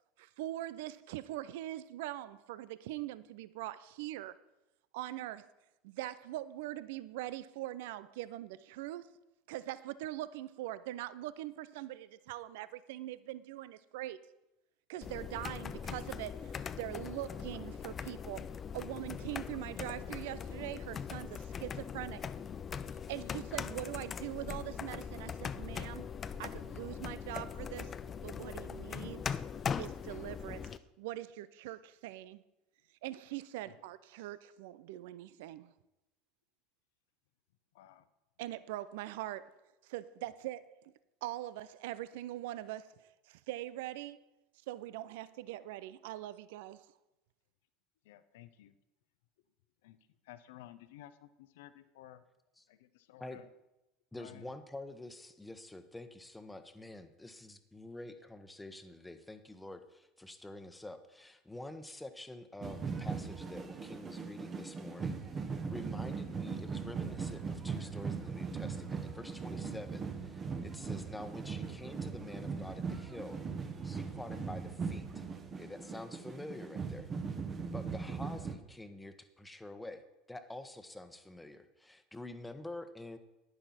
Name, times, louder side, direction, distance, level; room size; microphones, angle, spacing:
voice 1, 0.2-4.4 4.9-5.5 5.8-9.1 9.5-14.2 14.9-18.5 18.7-22.2 23.1-26.1 26.4-29.3 29.8-32.4 33.0-35.7 38.4-40.9 41.2-44.2 44.7-46.9, right 15 dB, 65° right, 0.5 m, -42 dB
sound 1, 15.0-30.8, left 7 dB, 30° left, 0.5 m, -41 dB
voice 2, 37.7-38.1 48.1-48.7 49.8-50.0 50.3-52.2 52.7-53.5 54.2-54.4, left 13 dB, 70° left, 0.7 m, -54 dB
voice 3, 54.1-73.4 73.8-75.2 75.6-77.1 77.7-80.0 80.3-83.2, left 2 dB, 10° left, 1.1 m, -47 dB
sound 2, 62.6-78.5, right 5 dB, 30° right, 1.3 m, -39 dB
10.5 x 10.5 x 4.3 m
hypercardioid pair, 75°, 0 cm